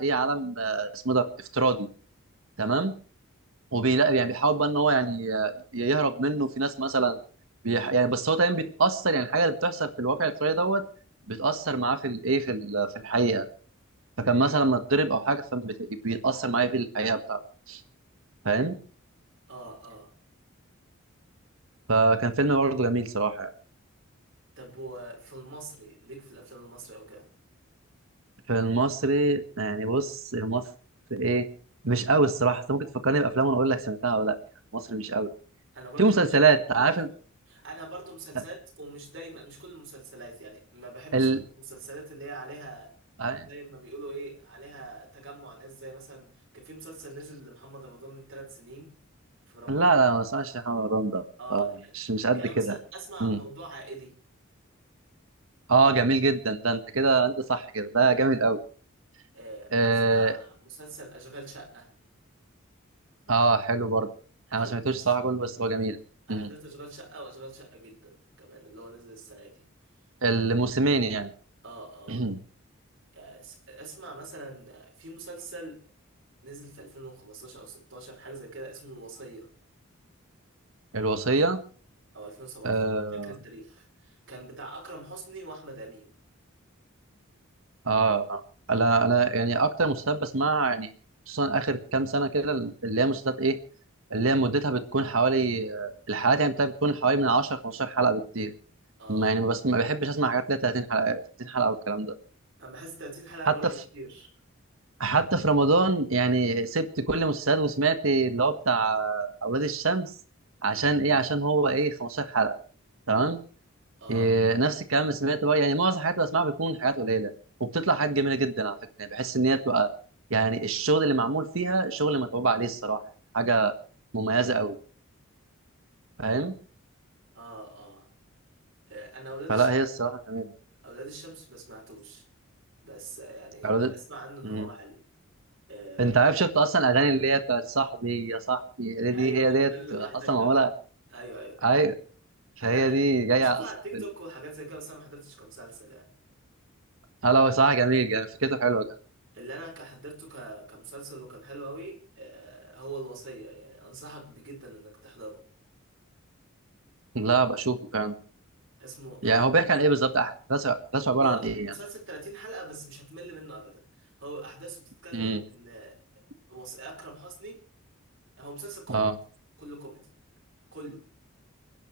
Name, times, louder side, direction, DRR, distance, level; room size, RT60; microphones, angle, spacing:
voice 1, 0.0-1.9 2.6-2.9 3.7-7.2 7.6-10.8 11.3-13.5 14.2-17.4 17.7-17.8 18.4-18.7 21.9-23.5 28.5-30.6 31.1-31.5 31.8-34.4 34.7-35.3 36.0-37.1 41.1-41.4 43.2-43.5 49.7-52.7 53.2-53.4 55.7-58.6 59.7-60.4 63.3-64.1 64.5-66.0 66.3-66.5 70.2-71.3 72.1-72.4 80.9-81.6 82.6-83.3 87.8-88.4 88.7-90.9 91.3-93.6 94.1-98.5 99.1-102.1 103.5-103.6 105.0-110.1 110.6-112.6 113.1-113.4 114.1-117.3 117.6-119.9 120.3-123.0 123.3-123.7 124.1-124.8 126.2-126.5 129.5-130.5 133.6-133.9 134.4-134.7 136.0-140.7 141.6-141.9 142.6-143.6 143.9-144.0 147.2-148.8 157.1-158.2 159.2-161.7 165.1-165.4 168.9-169.1, right 3 dB, 75° right, 10 dB, 1.5 m, -24 dB
voice 2, 19.5-20.1 24.6-27.3 35.7-36.3 36.7-37.0 37.5-42.9 43.5-46.3 46.5-49.0 49.5-49.9 51.4-51.9 52.3-54.1 59.3-61.9 64.5-65.1 66.3-69.7 71.6-72.2 73.1-75.8 76.4-79.5 82.1-86.1 99.0-99.3 102.6-103.7 103.9-104.3 114.0-114.3 127.3-128.1 128.9-129.7 130.0-130.1 130.8-132.2 132.8-135.0 135.7-136.2 139.1-140.6 141.1-141.6 142.6-143.0 143.4-146.1 149.3-155.4 158.8-159.9 161.2-166.0 166.5-167.6 168.4-169.1 169.6-170.1 170.7-171.0, right 2 dB, 60° right, -1 dB, 5.1 m, -43 dB
30.0 x 10.5 x 3.2 m, 0.41 s
head